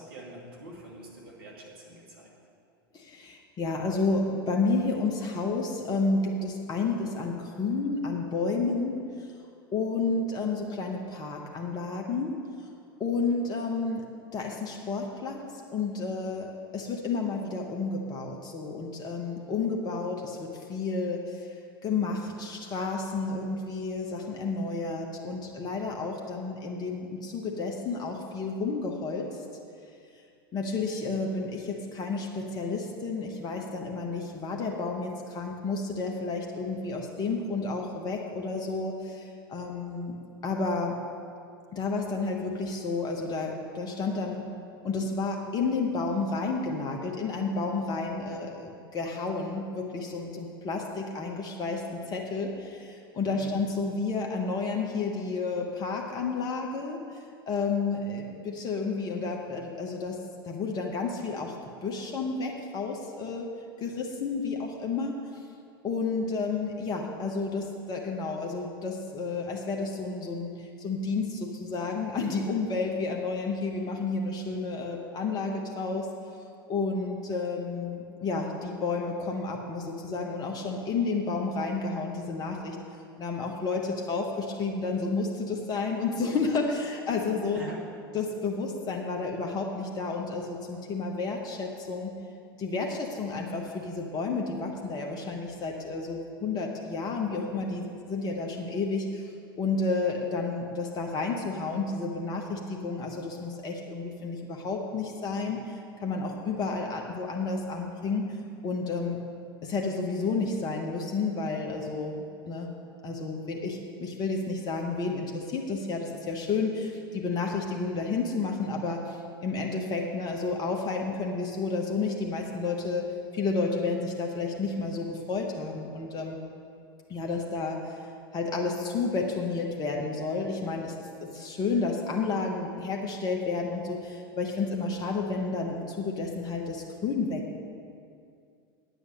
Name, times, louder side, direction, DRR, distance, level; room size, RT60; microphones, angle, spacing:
voice 1, 0.0-2.3 53.3-53.5 87.5-87.8, right 1 dB, 70° right, -2 dB, 2.3 m, -45 dB
voice 2, 2.9-9.0 9.7-12.4 13.0-14.1 14.3-15.5 15.7-21.5 21.8-29.3 30.5-40.2 40.4-41.0 41.7-44.4 44.8-60.2 60.4-61.6 61.8-63.5 63.8-65.2 65.8-76.1 76.7-82.8 83.2-87.6 88.1-92.1 92.6-99.3 99.6-108.3 108.6-109.2 109.6-112.7 113.0-126.4 127.1-128.0 128.3-137.6, left 4 dB, 30° left, 1 dB, 1.1 m, -31 dB
9.5 x 7.6 x 6.5 m, 2.4 s
figure-of-eight pair, 85°, 13 cm